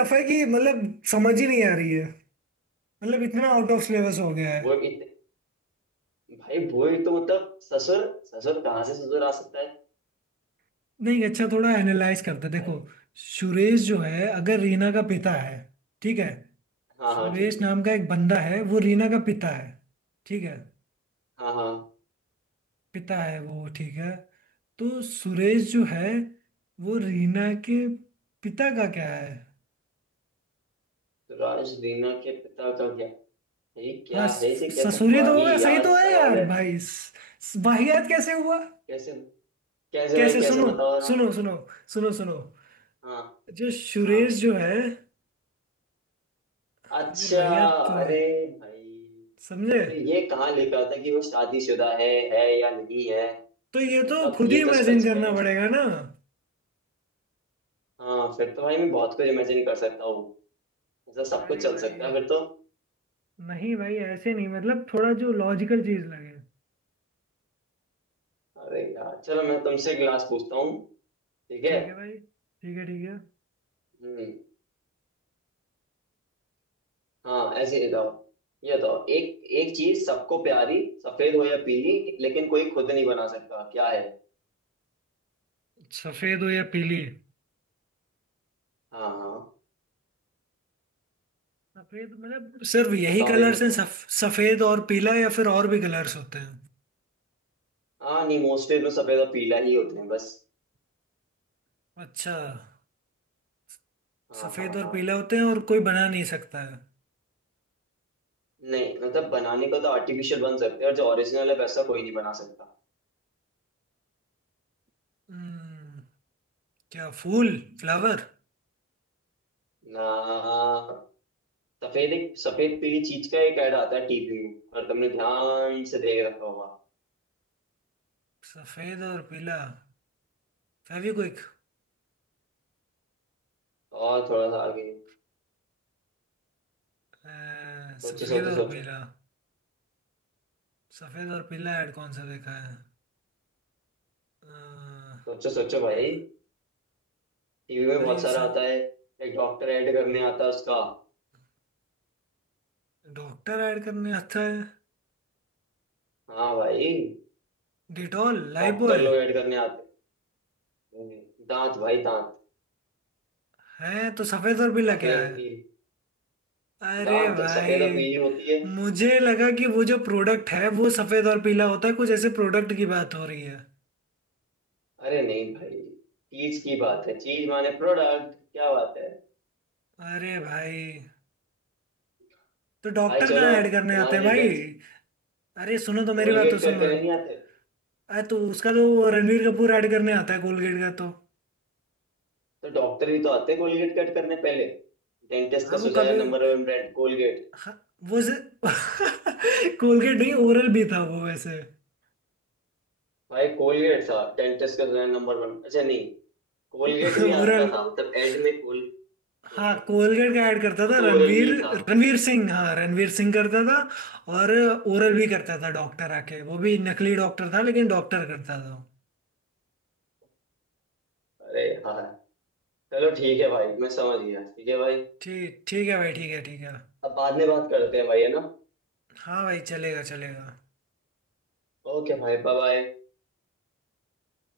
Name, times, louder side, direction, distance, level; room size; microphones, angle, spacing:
voice 1, 0.0-2.1 3.0-4.7 11.0-12.9 13.2-15.6 16.0-16.4 17.2-19.7 20.3-20.6 22.9-24.2 24.8-26.3 26.8-28.0 28.4-29.4 34.1-34.4 34.8-38.7 40.2-42.5 43.5-45.0 47.2-48.1 49.5-49.9 53.7-56.1 61.5-61.9 63.4-66.4 71.7-72.2 72.6-73.2 85.9-87.2 91.9-96.6 102.0-102.6 104.4-106.8 115.3-116.0 116.9-118.3 128.6-129.7 130.9-131.5 137.2-139.1 141.0-142.8 144.5-145.2 148.0-148.5 153.1-154.7 157.9-159.1 163.7-165.4 166.8-168.1 168.6-173.6 180.0-181.1 182.8-184.7 185.6-187.0 188.1-191.2 195.7-196.3 197.6-197.7 198.0-201.7 206.9-207.8 208.2-208.4 209.4-218.8 225.3-226.8 229.2-230.5, right 3 dB, 40° right, 0.7 m, -24 dB
voice 2, 4.6-4.9 6.4-9.7 12.6-12.8 17.0-17.5 21.4-21.8 31.3-33.1 33.8-36.5 38.9-39.2 39.9-41.2 43.0-43.3 44.0-44.2 46.9-49.2 49.9-53.4 54.2-55.4 58.0-60.2 61.1-62.4 68.6-70.8 71.5-71.9 74.0-74.4 77.2-78.1 78.6-84.1 88.9-89.4 93.2-93.6 98.0-100.3 104.3-105.0 108.6-112.5 119.8-121.0 121.8-126.7 133.9-135.0 138.0-138.8 145.3-146.2 147.7-148.8 149.2-150.9 156.3-157.1 158.6-159.7 160.9-162.2 164.9-165.6 167.0-168.6 175.0-175.9 176.3-178.3 178.5-179.1 183.1-183.6 183.9-184.5 186.2-187.4 192.6-194.7 195.3-197.3 203.3-206.1 206.7-208.9 209.5-209.8 211.0-211.8 221.4-222.1 222.9-225.0 227.0-228.4 231.8-232.9, right 2 dB, 65° right, 5.8 m, -25 dB
15.0 x 7.4 x 4.7 m
head